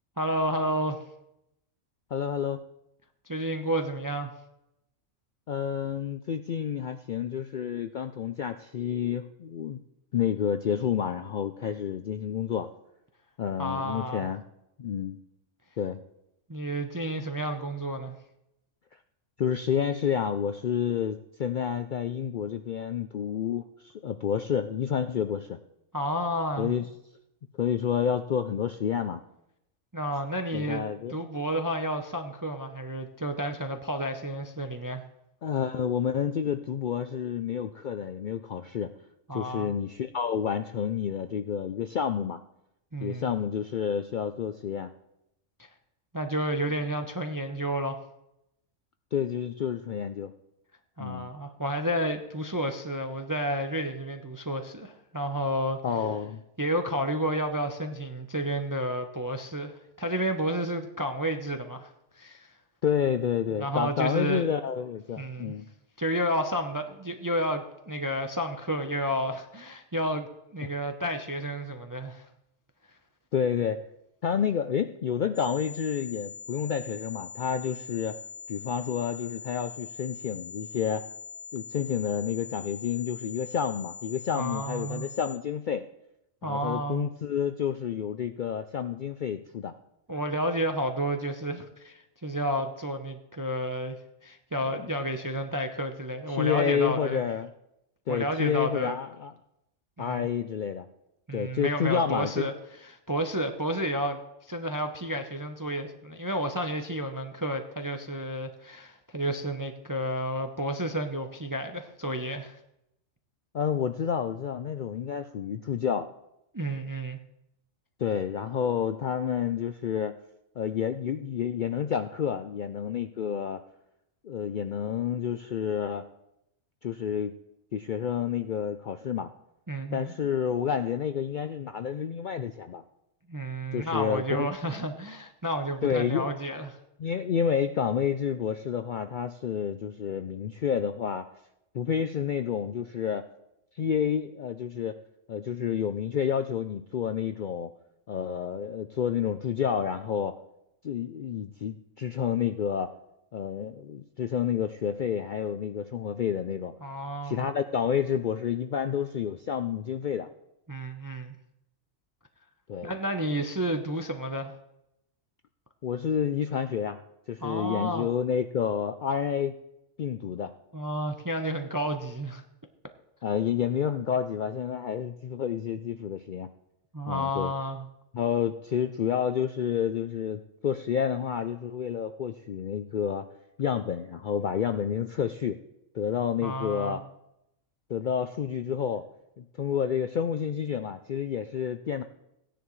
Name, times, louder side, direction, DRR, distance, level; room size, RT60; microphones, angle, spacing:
voice 1, 0.2-1.0 3.3-4.3 13.6-14.3 16.5-18.1 25.9-26.7 29.9-35.0 39.3-39.7 42.9-43.3 46.1-48.0 51.0-55.8 56.6-61.9 62.2-62.5 63.6-64.5 65.2-65.5 66.0-70.3 70.5-72.3 84.3-85.1 86.4-87.0 90.1-94.0 94.2-97.2 98.1-98.9 100.0-100.3 101.3-102.5 102.9-112.6 116.5-117.2 129.7-130.1 133.3-136.8 156.8-157.5 160.7-161.3 162.8-164.5 167.4-168.1 170.7-172.4 176.9-177.8 186.4-187.0, equal, 20° right, 6 dB, 0.5 m, -31 dB
voice 2, 2.1-2.6 5.5-9.8 10.1-12.7 13.4-14.4 14.8-15.2 15.8-16.0 19.4-25.6 26.6-26.9 27.6-29.2 30.5-31.2 35.4-38.9 39.3-42.4 43.0-44.9 49.1-50.3 51.0-51.3 55.8-56.4 62.8-65.7 70.6-70.7 73.3-73.8 74.2-78.2 78.5-81.0 81.5-85.9 86.4-89.7 94.7-94.9 96.3-97.5 98.1-99.3 100.0-100.9 101.3-102.5 113.5-116.1 118.0-120.2 120.6-123.6 124.2-126.0 126.8-127.3 127.7-129.3 129.9-132.8 133.7-134.5 135.8-136.3 137.0-141.2 141.7-143.3 143.7-145.0 145.3-147.7 148.1-150.3 150.8-152.9 153.3-156.7 157.2-160.3 162.7-162.9 165.8-167.0 167.3-169.6 170.0-170.5 173.2-176.5 177.1-177.5 178.1-183.2 183.6-185.6 185.9-187.0 187.9-189.0 189.4-192.0, left 8 dB, 75° left, 9 dB, 0.4 m, -29 dB
sound 1, 75.3-85.3, left 6 dB, 50° left, 3.7 m, -43 dB
17.0 x 10.0 x 3.1 m, 0.85 s
omnidirectional pair, 1.4 m